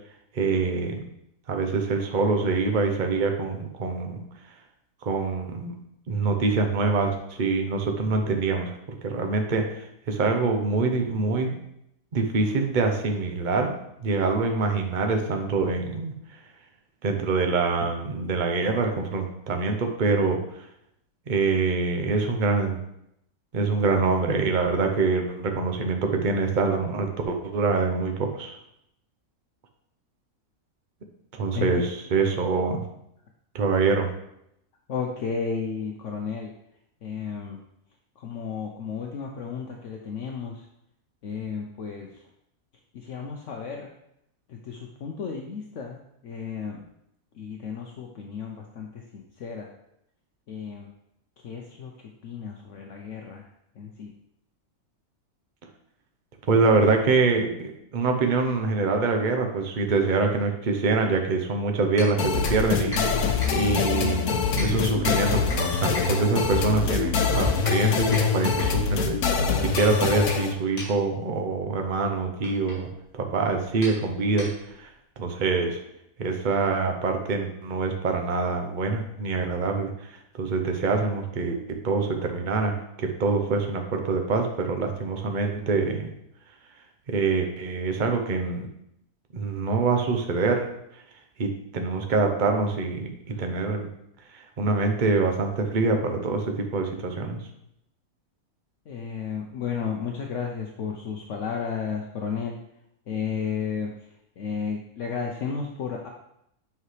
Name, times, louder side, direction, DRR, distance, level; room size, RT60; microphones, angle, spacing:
voice 1, 0.3-1.0 1.5-4.2 5.0-5.7 6.1-8.7 9.0-11.6 12.1-16.1 17.0-20.4 21.3-22.8 23.5-28.5 31.3-32.8 33.5-34.1 56.5-69.2 69.5-74.5 74.8-74.9 75.2-75.8 76.2-82.7 83.0-86.1 87.1-88.7 89.3-90.6 91.4-93.9 94.3-97.4, right 4 dB, 40° right, 4 dB, 0.9 m, -25 dB
voice 2, 34.9-36.5 37.0-37.6 38.2-40.7 41.2-42.2 42.9-43.9 44.5-46.0 46.2-46.8 47.3-49.7 50.5-50.9 51.4-51.9 52.2-53.5 53.8-54.1 93.3-93.4 98.9-102.6 103.1-103.9 104.4-106.1, left 6 dB, 60° left, 1 dB, 1.0 m, -33 dB
sound 1, 61.9-74.9, left 1 dB, 45° left, 2.7 m, -41 dB
sound 2, 62.2-70.5, left 5 dB, 85° left, 1.2 m, -24 dB
7.8 x 5.7 x 3.3 m, 0.77 s
omnidirectional pair, 1.5 m